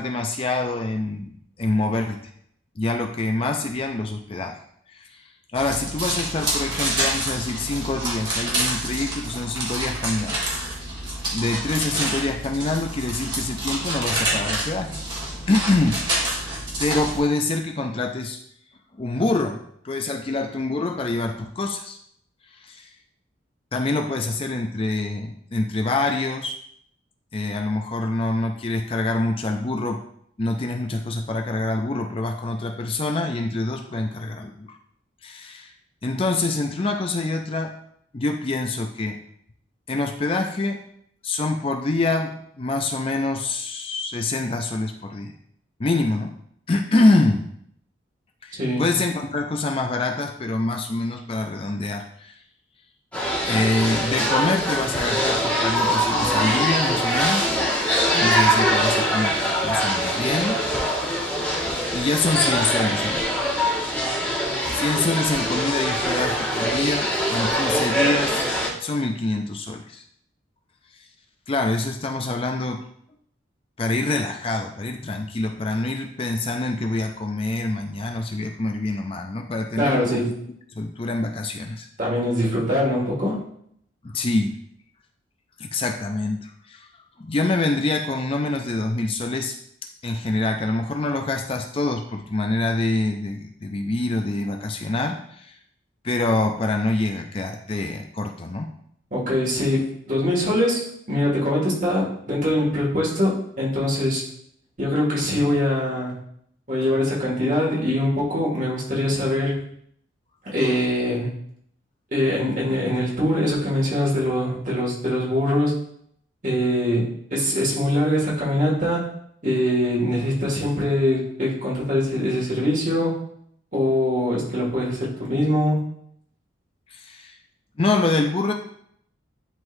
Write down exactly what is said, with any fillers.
demasiado en, en moverte. Ya lo que más serían los hospedajes. Ahora, si tú vas a estar, por ejemplo, vamos a decir cinco días, hay un proyecto que son cinco días caminando. De tres a cinco días caminando quiere decir que ese tiempo no vas a pagar hospedaje. Pero puede ser que contrates un burro. Puedes alquilarte un burro para llevar tus cosas. También lo puedes hacer entre, entre varios. Eh, a lo mejor no, no quieres cargar mucho al burro, no tienes muchas cosas para cargar al burro, pero vas con otra persona y entre dos pueden cargar al burro. Entonces, entre una cosa y otra, yo pienso que en hospedaje son por día más o menos sesenta soles por día. Mínimo, ¿no? Sí. Puedes encontrar cosas más baratas, pero más o menos para redondear. Eh, de comer te vas a gastar por cuarenta soles al día, más o menos. Es decir, que vas a comer más o menos bien. Y ya son cien soles, ¿no? cien soles en comida y hospedaje por día, en quince días son mil quinientos soles. Claro, eso estamos hablando para ir relajado, para ir tranquilo, para no ir pensando en qué voy a comer mañana o si voy a comer bien o mal, ¿no? Para tener claro, sí. soltura en vacaciones. También es disfrutar, ¿no? Un poco. Sí, exactamente. Yo me vendría con no menos de dos mil soles en general, que a lo mejor no los gastas todos por tu manera de, de, de vivir o de vacacionar, pero para no llegar a quedarte corto, ¿no? Ok, sí, dos mil soles, mira, te comento, está dentro de mi presupuesto, entonces yo creo que sí voy a, voy a llevar esa cantidad y un poco me gustaría saber eh, eh, en, en, en el tour, eso que mencionas de, lo, de, los, de los burros, eh, es, es muy larga esa caminata. Eh, ¿Necesitas siempre eh, contratar ese, ese servicio o es que lo puedes hacer tú mismo? No, lo del burro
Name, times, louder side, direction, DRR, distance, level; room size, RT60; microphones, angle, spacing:
voice 1, 0.0-2.2 2.8-4.6 4.9-10.4 11.3-15.0 15.5-16.0 16.8-18.4 18.9-19.6 19.8-22.0 22.5-22.9 23.7-26.6 27.3-30.0 30.4-34.8 35.2-35.7 36.0-37.7 38.1-39.2 39.9-40.8 41.2-45.3 45.8-46.3 46.7-47.5 48.4-52.4 53.4-57.4 58.1-60.6 61.9-63.2 64.7-68.5 68.8-70.0 70.9-71.1 71.5-72.9 73.8-80.2 80.7-81.9 84.0-84.6 85.6-86.9 87.2-95.6 96.0-98.7 106.8-106.9 126.9-127.4 127.8-128.5, left 2 dB, 30° left, 4 dB, 0.4 m, -25 dB
sound 1, 5.5-17.2, right 1 dB, 25° right, 1.6 m, -27 dB
nyc esb mcdonalds, 53.1-68.7, equal, 5° left, 1.7 m, -23 dB
voice 2, 79.8-80.4 82.0-83.4 99.1-104.3 104.8-106.2 106.7-109.6 110.4-111.3 112.1-115.8 116.4-119.1 119.4-123.2 123.7-125.9, left 1 dB, 40° right, -4 dB, 2.1 m, -23 dB
10.5 x 3.9 x 2.7 m, 0.68 s
head